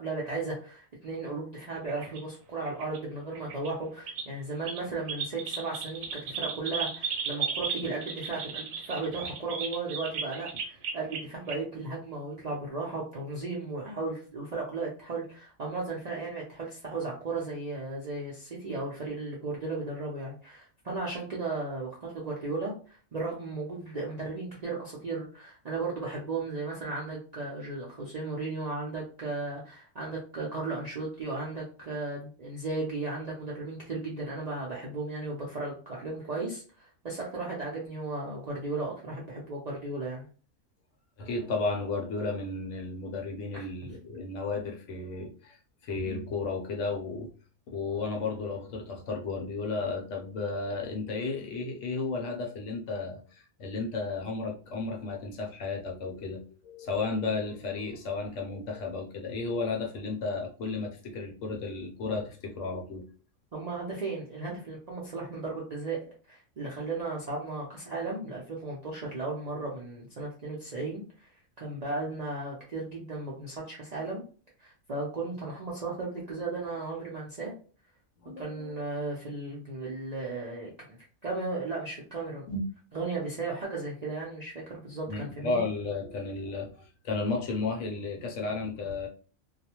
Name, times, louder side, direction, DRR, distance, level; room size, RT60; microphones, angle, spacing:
voice 1, 0.0-40.3 43.5-43.7 63.5-66.0 66.3-71.3 71.6-74.2 74.6-77.5 78.4-81.0 81.2-82.5 82.9-85.6, right 3 dB, 55° right, -5 dB, 0.4 m, -35 dB
sound 1, 1.9-2.2 2.7-3.0 3.3-3.7 4.1-4.2 4.7-11.2 11.5-11.6, right 6 dB, 85° right, 1.0 m, -35 dB
voice 2, 41.2-45.6 45.8-47.3 47.7-63.1 78.2-78.7 82.5-82.6 85.1-89.1, left 3 dB, 70° left, 2 dB, 0.9 m, -33 dB
2.3 x 2.1 x 2.8 m, 0.38 s
omnidirectional pair, 1.4 m